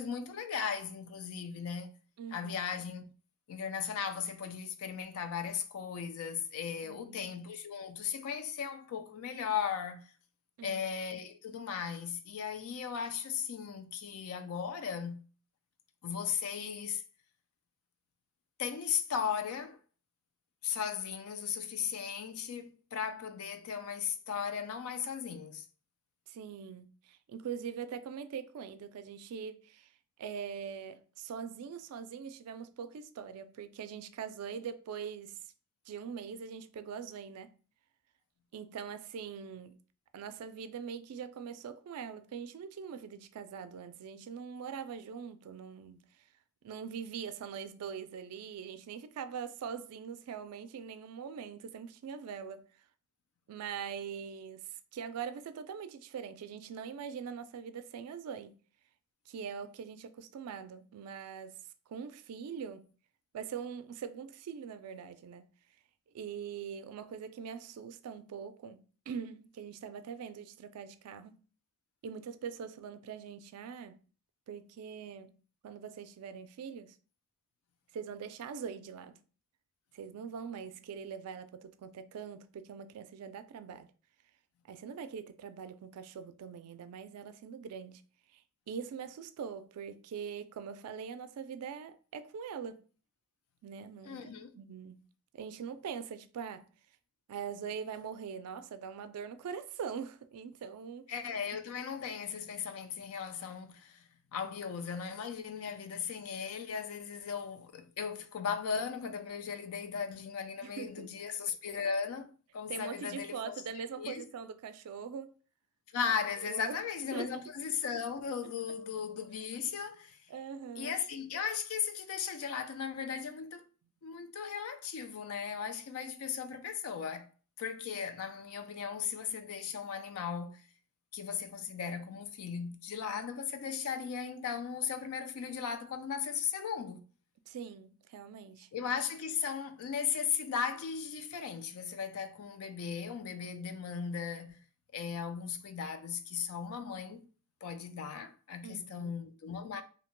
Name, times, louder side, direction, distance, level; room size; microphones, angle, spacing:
voice 1, 0.0-1.9 2.3-3.0 3.5-10.1 10.6-15.2 16.0-17.0 18.6-19.8 20.6-25.7 94.1-94.5 101.1-112.3 112.5-113.6 114.0-114.2 115.9-120.2 120.8-123.6 124.0-127.3 127.6-130.6 131.1-137.0 138.7-144.6 144.9-147.3 147.6-149.8, left 7 dB, 75° left, 0.4 m, -37 dB
voice 2, 2.2-2.6 6.8-7.3 10.6-10.8 26.3-29.9 30.2-35.4 35.9-37.6 38.5-39.8 40.1-46.1 46.6-52.7 53.5-58.6 59.3-61.6 61.9-62.9 63.3-65.5 66.1-71.4 72.0-74.0 74.5-75.4 75.6-77.0 77.9-79.2 79.9-83.9 84.7-88.0 88.3-88.4 88.7-92.8 93.6-94.3 94.6-95.1 95.3-96.7 97.3-101.1 110.6-111.1 112.7-115.3 116.4-116.8 117.1-117.3 120.3-121.0 137.5-138.7 148.6-149.1, right 7 dB, 85° right, 0.3 m, -42 dB
2.7 x 2.1 x 3.0 m
head